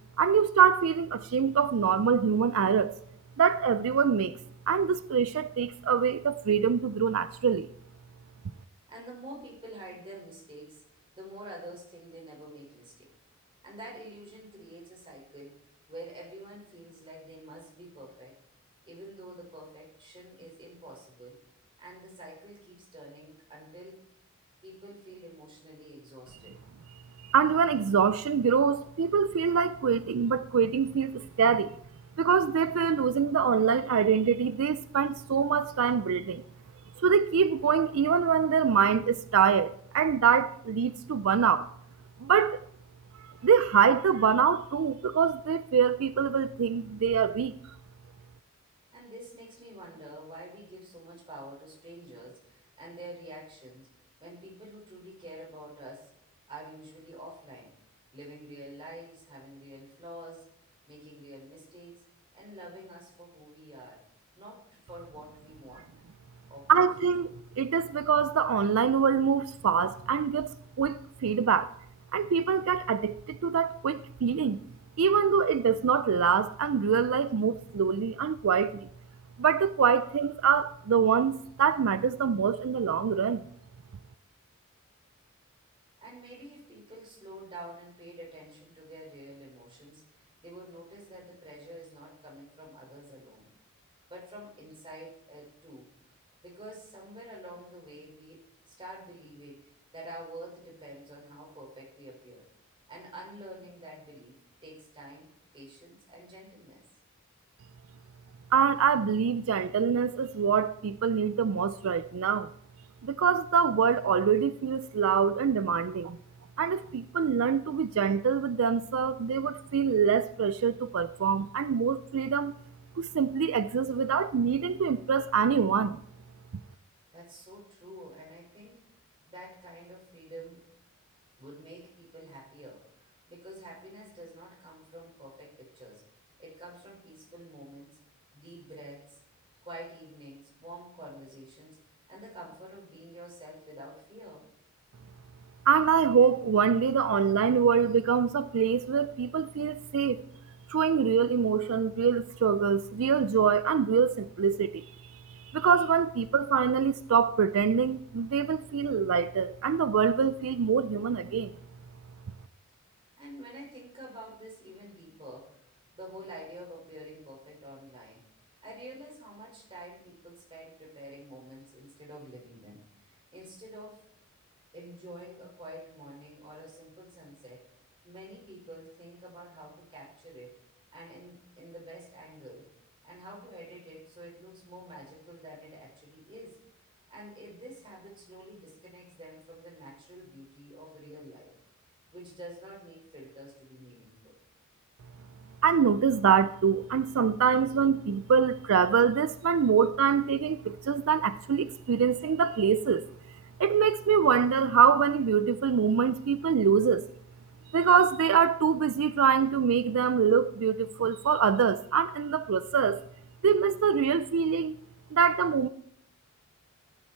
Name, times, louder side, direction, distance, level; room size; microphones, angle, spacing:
voice 1, 0.2-3.0 3.4-4.3 4.7-7.7 27.2-31.7 32.2-36.4 37.0-41.7 42.2-42.6 43.2-47.5 66.7-70.5 70.8-71.8 72.1-74.6 75.0-78.9 79.4-83.4 108.5-112.5 113.0-116.2 116.6-122.5 123.0-126.0 145.7-150.2 150.7-154.9 155.3-161.5 195.6-203.0 203.6-207.0 207.7-213.0 213.4-214.8 215.1-215.7, right 7 dB, 80° right, 0.4 m, -25 dB
voice 2, 8.9-10.8 11.1-13.1 13.6-15.5 15.9-18.3 18.8-21.4 21.8-24.0 24.6-26.6 48.9-53.9 54.2-56.1 56.5-57.7 58.1-60.5 60.9-62.0 62.3-64.0 64.3-65.9 66.5-66.9 86.0-93.5 94.1-95.9 96.4-102.4 102.9-106.8 127.1-128.8 129.3-130.6 131.4-136.0 136.4-137.9 138.3-139.2 139.6-141.8 142.1-144.4 163.2-165.6 165.9-168.2 168.6-174.0 174.7-177.6 178.0-180.5 180.9-182.7 183.0-186.6 187.1-191.5 192.1-194.3, right 1 dB, 25° right, 5.7 m, -48 dB
16.0 x 10.5 x 4.5 m
head